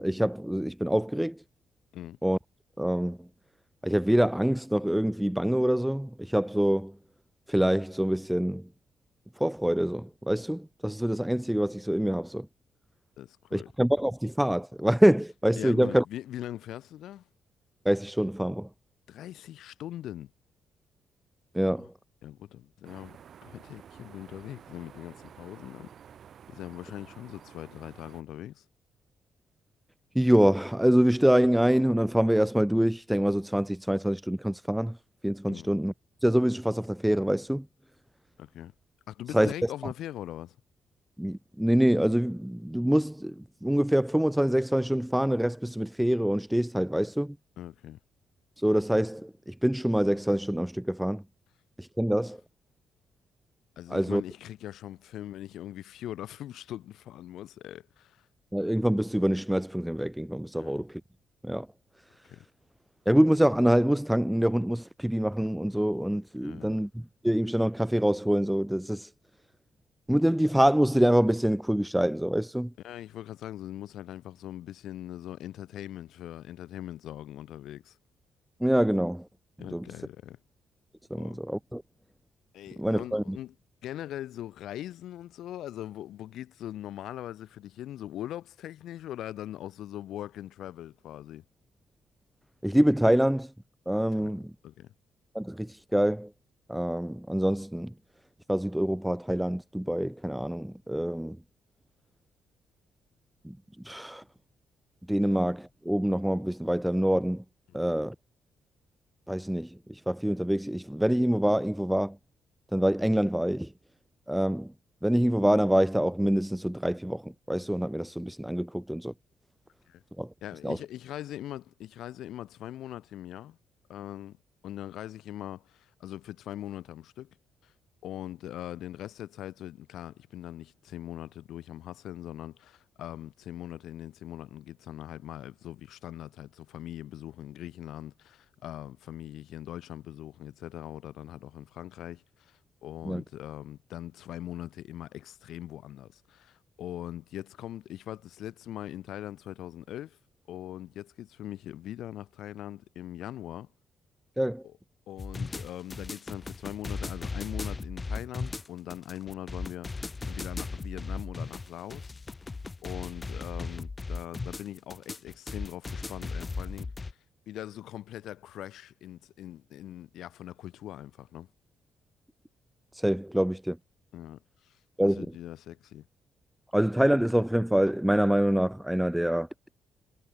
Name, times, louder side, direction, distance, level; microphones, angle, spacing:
voice 1, 0.0-1.4 2.2-2.4 2.8-3.3 3.8-7.0 7.5-8.7 9.4-12.5 13.5-16.0 17.8-18.7 21.5-21.9 30.1-35.0 35.2-35.9 36.2-37.7 39.3-39.5 41.2-47.4 48.6-51.2 51.8-52.4 53.9-54.2 58.5-61.0 61.4-61.7 63.1-69.1 70.1-72.7 78.6-79.3 79.7-79.9 81.1-81.8 82.8-83.4 92.6-93.5 93.9-94.5 95.3-96.3 96.7-97.9 98.5-101.4 103.4-103.6 103.8-104.2 105.1-107.4 107.7-108.1 109.3-112.2 112.7-113.7 114.3-114.7 115.0-119.1 120.2-120.3 120.6-120.8 143.0-143.2 154.4-154.6 172.9-173.8 175.0-175.3 176.7-179.5, equal, 5° right, 0.9 m, -25 dB
voice 2, 13.2-13.7 15.6-17.3 19.1-20.3 22.2-25.9 26.5-28.6 35.5-35.7 38.4-38.7 39.1-40.6 47.6-48.0 53.8-58.3 60.5-60.8 62.2-62.4 66.4-66.8 72.8-78.0 79.6-80.4 81.1-81.4 82.5-83.5 83.8-91.4 94.1-94.4 94.6-94.9 107.7-107.9 119.9-120.0 120.4-123.6 123.9-124.4 124.6-127.4 127.6-127.7 128.0-150.2 150.5-153.7 154.6-154.8 155.1-162.1 162.8-167.1 167.5-171.5 174.1-176.1, left 12 dB, 80° left, 4.9 m, -41 dB
sound 1, 22.8-28.2, right 8 dB, 60° right, 7.3 m, -51 dB
sound 2, 155.2-167.1, left 3 dB, 25° left, 3.0 m, -37 dB
cardioid pair, 90°, 0 cm